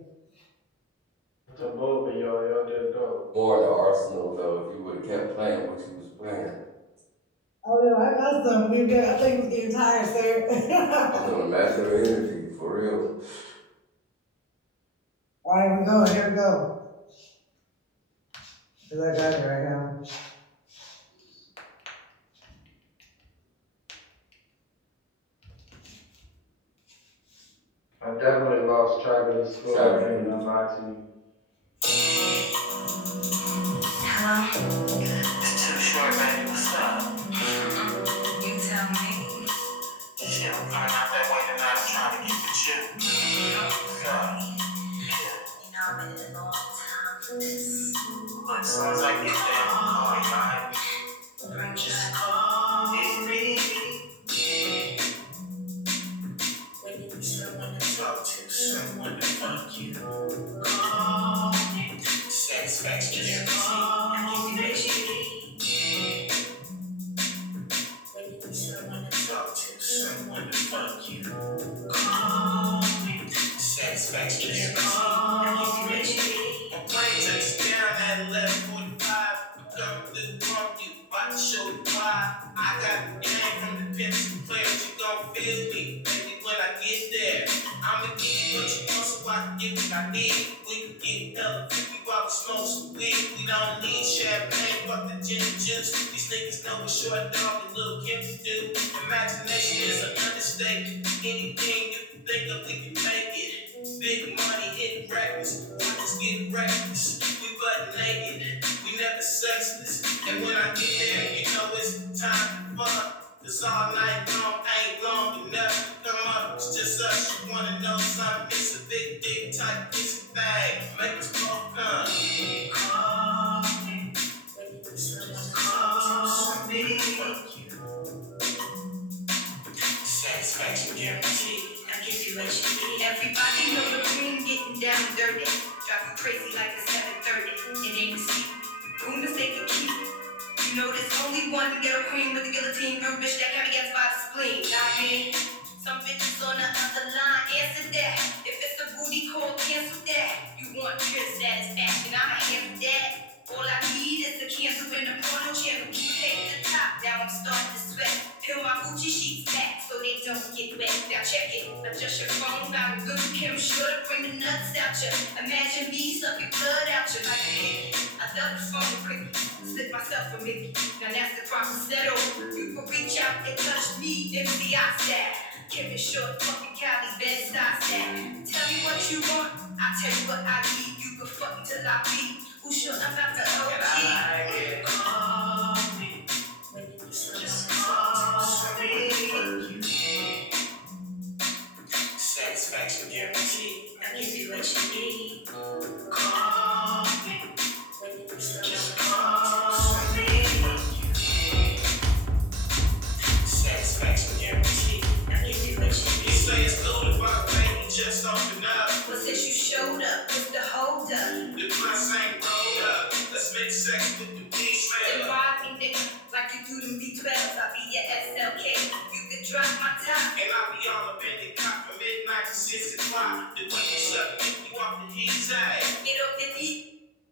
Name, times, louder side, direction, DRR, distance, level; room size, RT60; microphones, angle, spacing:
voice 1, 1.6-3.2 28.0-31.0, left 3 dB, 80° left, -4 dB, 0.9 m, -25 dB
voice 2, 3.3-6.6 11.1-13.6 29.7-30.3, right 1 dB, 35° right, -7 dB, 1.0 m, -26 dB
voice 3, 7.6-11.2 11.6-11.8 15.4-16.6 17.1-17.3 18.4-18.5 18.8-20.3 20.7-21.0 21.3-21.4 25.8-26.0 27.3-27.4 31.8-102.0 102.3-113.1 113.4-226.7, left 1 dB, 30° left, -5 dB, 0.7 m, -28 dB
Drum kit, 199.8-207.7, equal, 85° right, 0.4 m, -25 dB
2.2 x 2.0 x 2.8 m, 1.0 s
head